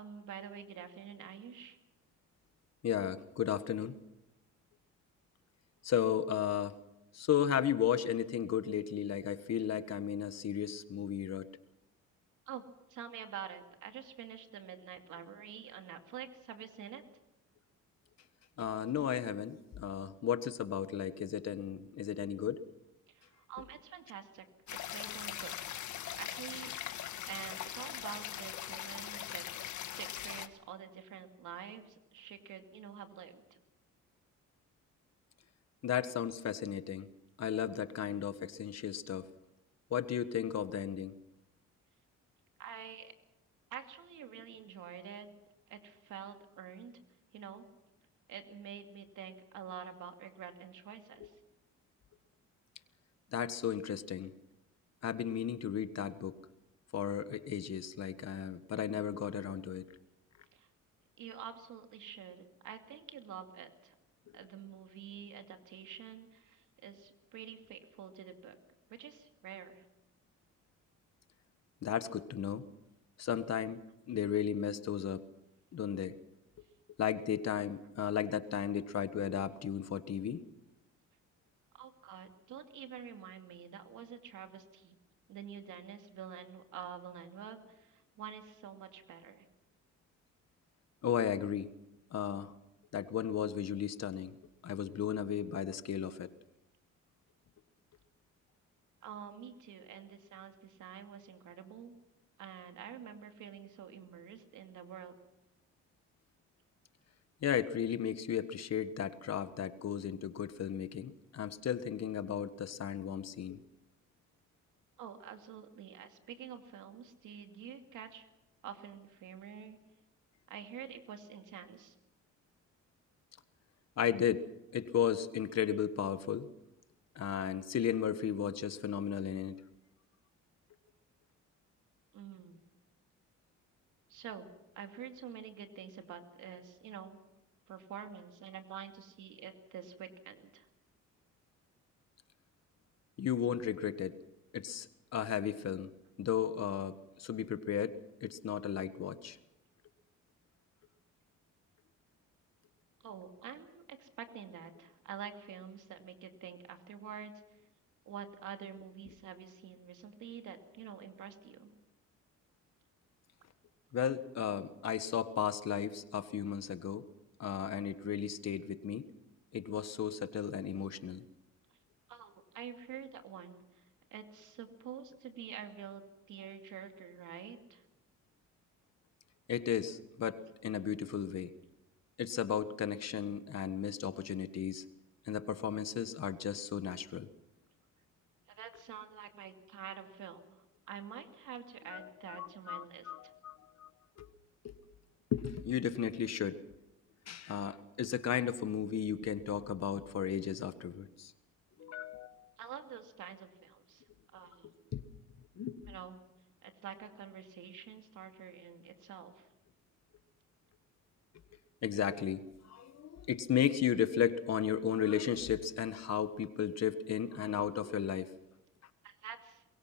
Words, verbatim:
Um, by the way, good afternoon, Ayush. Yeah, good afternoon. So, uh, so have you watched anything good lately? Like, I feel like I'm in a serious movie rut. Oh, tell me about it. I just finished The Midnight Library on Netflix. Have you seen it? Uh, no, I haven't. Uh, what's this about? Like, is it an is it any good? Um, it's fantastic. It's based on a book, actually, and it's all about this woman who gets to experience all the different lives she could, you know, have lived. That sounds fascinating. I love that kind of existential stuff. What do you think of the ending? I actually really enjoyed it. It felt earned, you know. It made me think a lot about regret and choices. That's so interesting. I've been meaning to read that book for ages, like, uh, but I never got around to it. You absolutely should. I think you'd love it. Uh, The movie adaptation is pretty faithful to the book, which is rare. That's good to know. Sometimes they really mess those up, don't they? Like they time, uh, like that time they tried to adapt Dune for T V. Oh God, don't even remind me. That was a travesty. The new Dennis Villen- uh, Villeneuve one is so much better. Oh, I agree. Uh, that one was visually stunning. I was blown away by the scale of it. Uh, me too. And the sound design was incredible. And I remember feeling so immersed in the world. Yeah, it really makes you appreciate that craft that goes into good filmmaking. I'm still thinking about the sandworm scene. Oh, absolutely. Uh, speaking of films, did you catch Oppenheimer? I heard it was intense. I did. It was incredible, powerful, and Cillian Murphy was just phenomenal in it. Mm. So, I've heard so many good things about this, you know, performance, and I'm planning to see it this weekend. You won't regret it. It's a heavy film, though, uh, so be prepared. It's not a light watch. Oh, I'm expecting that. I like films that make you think afterwards. What other movies have you seen recently that, you know, impressed you? Well, uh, I saw Past Lives a few months ago, uh, and it really stayed with me. It was so subtle and emotional. Oh, I've heard that one. It's supposed to be a real tearjerker, right? It is, but in a beautiful way. It's about connection and missed opportunities, and the performances are just so natural. That sounds like my kind of film. I might have to add that to my list. You definitely should. Uh, it's the kind of a movie you can talk about for ages afterwards. I love those kinds of films. Uh, you know, it's like a conversation starter in itself. Exactly. It makes you reflect on your own relationships and how people drift in and out of your life. And that's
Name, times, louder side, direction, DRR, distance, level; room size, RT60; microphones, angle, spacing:
voice 1, 0.0-1.8 12.5-17.0 23.1-24.5 24.7-25.5 26.2-26.8 27.3-33.6 42.6-43.1 43.7-45.3 45.7-47.0 47.3-47.7 48.3-51.4 60.5-60.7 61.2-63.9 64.3-68.6 68.9-69.8 81.7-85.0 85.3-89.5 99.0-101.9 102.4-105.2 115.0-118.3 118.6-119.8 120.5-121.9 132.1-132.6 134.1-134.5 134.7-137.2 137.7-140.7 153.0-157.6 158.1-161.7 171.7-171.8 172.1-173.8 174.1-176.0 176.3-177.8 188.5-193.3 202.6-204.0 204.3-204.9 205.9-206.2 206.6-209.5 219.0-219.6, right 8 dB, 80° right, 6 dB, 2.6 m, -48 dB
voice 2, 2.8-4.0 5.8-6.8 7.1-11.5 18.6-22.6 35.8-37.1 37.4-39.3 39.9-41.2 51.2-51.3 53.3-54.3 55.0-56.4 56.9-59.8 71.8-72.7 73.2-75.3 75.7-76.2 77.0-80.4 91.0-91.7 92.1-92.5 92.9-94.3 94.6-96.3 107.4-113.6 124.0-124.5 124.7-126.5 127.1-129.6 143.2-144.2 144.5-145.9 146.2-149.4 163.9-167.1 167.4-169.1 169.5-171.2 179.5-181.5 182.2-184.8 185.2-187.3 191.9-192.0 192.4-193.9 194.2-194.3 194.6-194.8 195.3-196.6 197.3-201.3 201.8-202.5 204.9-205.0 205.6-205.8 211.8-218.3, left 9 dB, 60° left, 12 dB, 1.5 m, -34 dB
sound 1, 24.7-30.5, left 11 dB, 75° left, 1.6 m, -41 dB
23.0 x 22.0 x 6.0 m, 0.87 s
cardioid pair, 90°, 30 cm